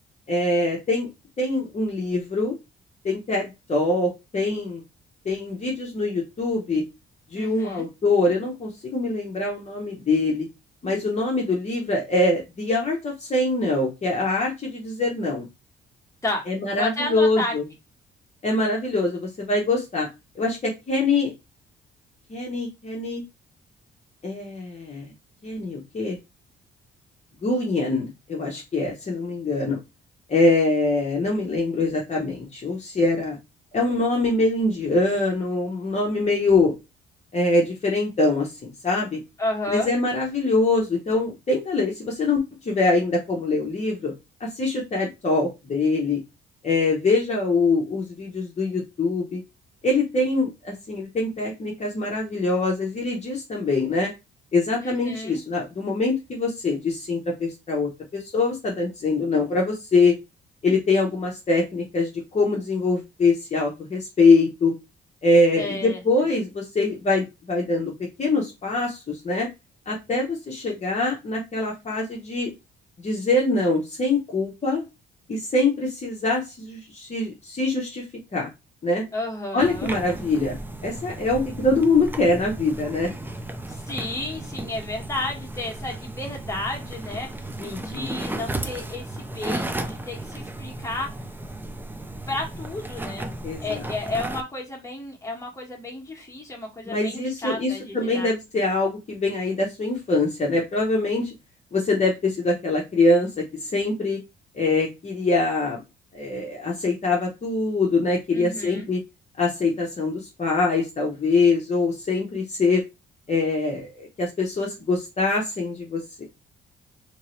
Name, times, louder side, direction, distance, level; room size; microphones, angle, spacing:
voice 1, 0.3-1.1 1.4-2.6 3.0-4.8 5.2-6.8 7.3-10.5 10.8-15.5 16.5-17.6 18.4-20.1 20.3-21.3 22.3-23.2 24.2-25.1 25.4-26.2 27.4-29.8 30.3-33.4 33.7-36.7 37.3-39.2 39.7-44.1 44.4-46.2 46.6-49.4 49.8-54.1 54.5-60.2 60.6-64.7 65.2-67.9 68.2-69.5 69.9-72.5 73.0-74.8 75.3-78.0 78.3-78.5 78.8-79.0 79.5-80.6 80.8-83.1 87.6-88.1 93.4-93.9 96.9-101.3 101.7-104.2 104.5-105.8 106.1-109.0 109.4-112.8 113.3-116.2, left 3 dB, 35° left, 0.9 m, -23 dB
voice 2, 7.3-7.9 16.2-17.5 39.4-39.9 54.8-55.4 65.6-66.0 79.1-79.9 83.7-91.1 92.3-93.3 93.6-98.3 108.3-108.9, left 2 dB, 15° left, 1.4 m, -32 dB
sound 1, 79.6-94.4, right 2 dB, 10° right, 0.5 m, -34 dB
3.0 x 2.7 x 3.1 m
cardioid pair, 90°, 20 cm